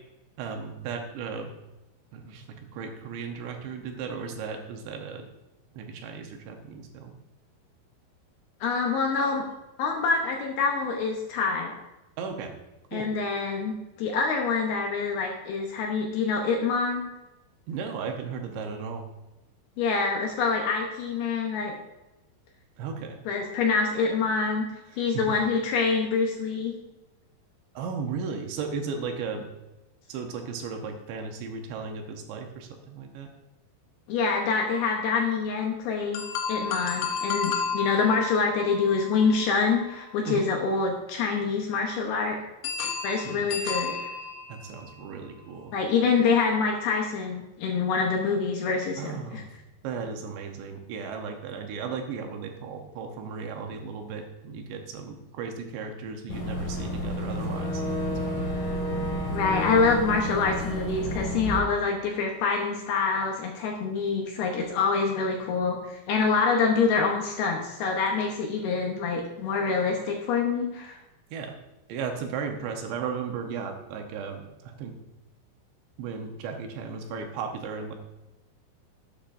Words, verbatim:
Um, that uh, was like a great Korean director who did that, or is that is that a maybe Chinese or Japanese film? Um, well, no, Ong-bak, I think that one is Thai. Oh, okay, cool. And then the other one that I really like is, have you, do you know Ip Man? No, I haven't heard of that at all. Yeah, it's spelled like I P Man, like, okay. But it's pronounced Ip Man. He's the one who trained Bruce Lee. Oh, really? So is it like a, so it's like a sort of like fantasy retelling of his life or something like that? Yeah, that they have Donnie Yen play Ip Man, and you know the martial art that they do is Wing Chun, which is an old Chinese martial art, but it's really good. That sounds really cool. Like even they had Mike Tyson in one of the movies versus him. Oh, that is amazing. Yeah, I like that idea. I like yeah when they pull pull from reality a little bit. You get some crazy characters who you've never seen together otherwise. Right, I love martial arts movies because seeing all those like different fighting styles and techniques, like it's always really cool. And a lot of them do their own stunts, so that makes it even like more realistic for me. Yeah, yeah, it's a very impressive. I remember, yeah, like um, I think when Jackie Chan was very popular in like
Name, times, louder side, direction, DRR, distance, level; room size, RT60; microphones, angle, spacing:
voice 1, 0.4-1.5 2.1-5.3 5.7-7.1 12.2-12.5 12.9-13.1 17.7-19.1 22.8-23.2 24.9-25.4 27.7-29.5 30.1-33.3 40.3-40.5 43.2-43.5 44.5-45.8 49.0-49.5 49.8-57.8 58.3-58.5 71.3-71.6 71.9-75.0 76.0-77.9, right 5 dB, 75° right, 3 dB, 3.1 m, -35 dB
voice 2, 8.6-9.4 9.8-11.7 12.9-17.0 19.8-21.8 23.3-24.7 25.0-26.7 34.1-36.2 36.5-42.4 43.0-44.1 45.7-49.4 59.3-71.0, left 4 dB, 75° left, 1 dB, 2.5 m, -26 dB
sound 1, 36.1-40.2 42.6-45.0, left 5 dB, 90° left, 3.4 m, -33 dB
Boat Water vehicle / Engine, 56.3-61.6, equal, 40° left, 2.1 m, -30 dB
12.0 x 8.8 x 2.6 m, 1.0 s
omnidirectional pair, 5.4 m